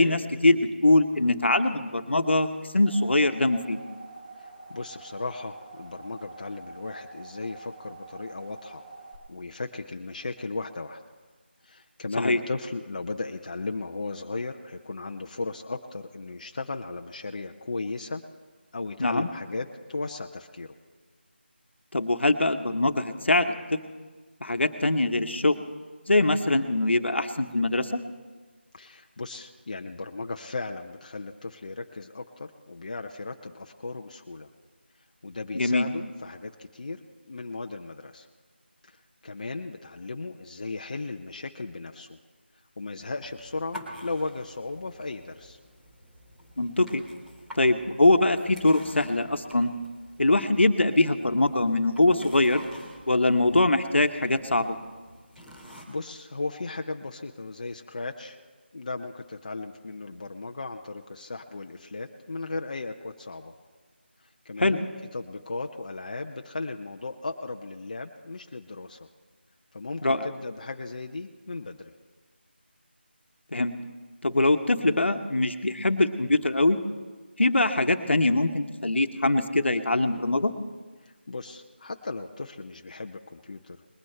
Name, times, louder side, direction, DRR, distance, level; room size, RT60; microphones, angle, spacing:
voice 1, 0.0-2.5 2.7-3.8 12.2-12.4 19.0-19.3 21.9-23.8 24.4-25.6 26.1-28.0 35.5-35.9 46.6-47.0 47.6-49.7 50.2-52.6 53.1-54.8 64.6-64.8 70.0-70.3 73.5-73.7 74.2-76.8 77.4-80.5, left 2 dB, 80° left, 8 dB, 1.1 m, -23 dB
sound 1, 2.5-9.2, right 3 dB, 35° right, 2.3 m, -46 dB
voice 2, 4.4-8.9 9.3-11.0 11.6-18.2 18.7-20.7 28.7-34.5 35.2-37.0 37.3-38.3 38.8-42.2 42.8-45.6 55.9-58.4 58.7-63.5 64.4-69.1 69.7-71.9 81.0-83.8, left 3 dB, 40° left, 4 dB, 0.6 m, -36 dB
sound 2, 43.2-55.8, equal, 5° right, 1.0 m, -48 dB
20.5 x 9.4 x 4.5 m, 1.4 s
figure-of-eight pair, 170°, 6 cm